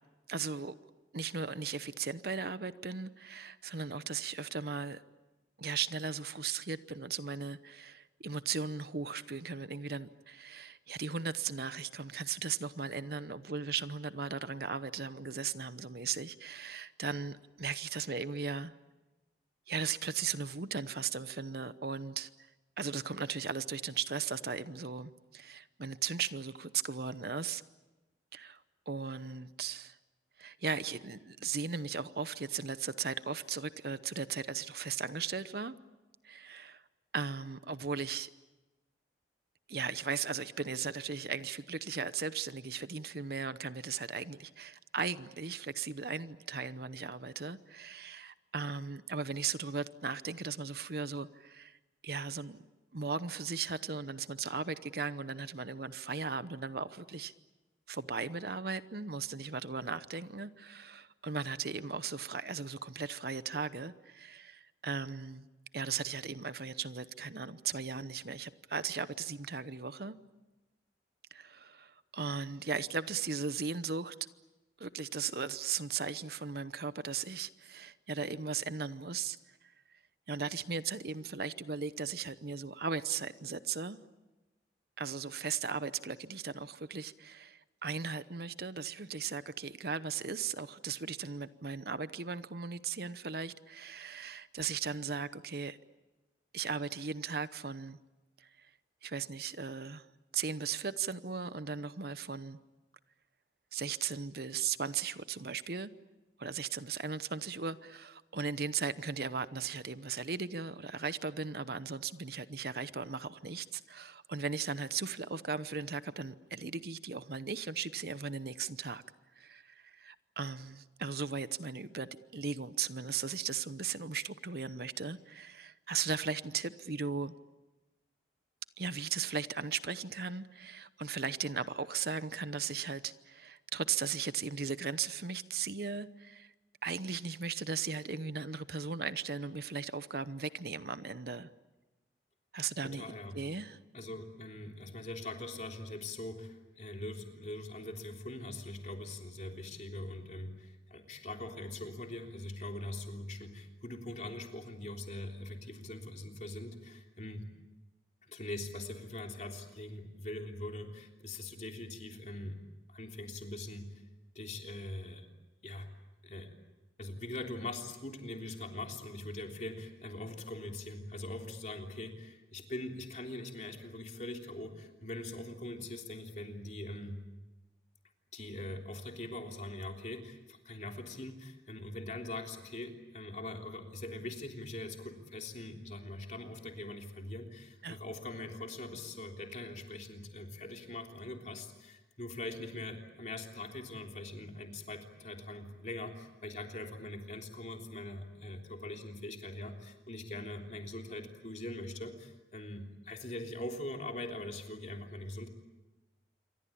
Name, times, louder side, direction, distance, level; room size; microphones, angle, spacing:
voice 1, 0.3-0.7 1.1-5.0 5.6-18.7 19.7-22.3 22.8-27.6 28.3-30.0 30.4-35.8 36.2-36.8 37.1-38.3 39.7-51.8 52.0-52.6 52.9-57.3 57.9-65.5 65.7-70.2 71.3-74.1 74.8-79.4 80.3-84.0 85.0-95.8 96.5-98.0 98.4-98.7 99.0-100.0 100.3-102.6 103.7-105.9 106.4-119.0 119.4-127.4 128.8-136.5 136.8-141.5 142.5-143.0 143.3-143.8 187.8-188.0, right 5 dB, 60° right, 0.8 m, -37 dB
voice 2, 142.8-143.4 143.9-157.4 158.2-162.6 162.9-163.9 164.3-165.3 165.6-165.9 166.2-166.5 167.0-177.2 178.3-205.5, left 2 dB, 40° left, 3.4 m, -42 dB
28.0 x 24.0 x 8.7 m
head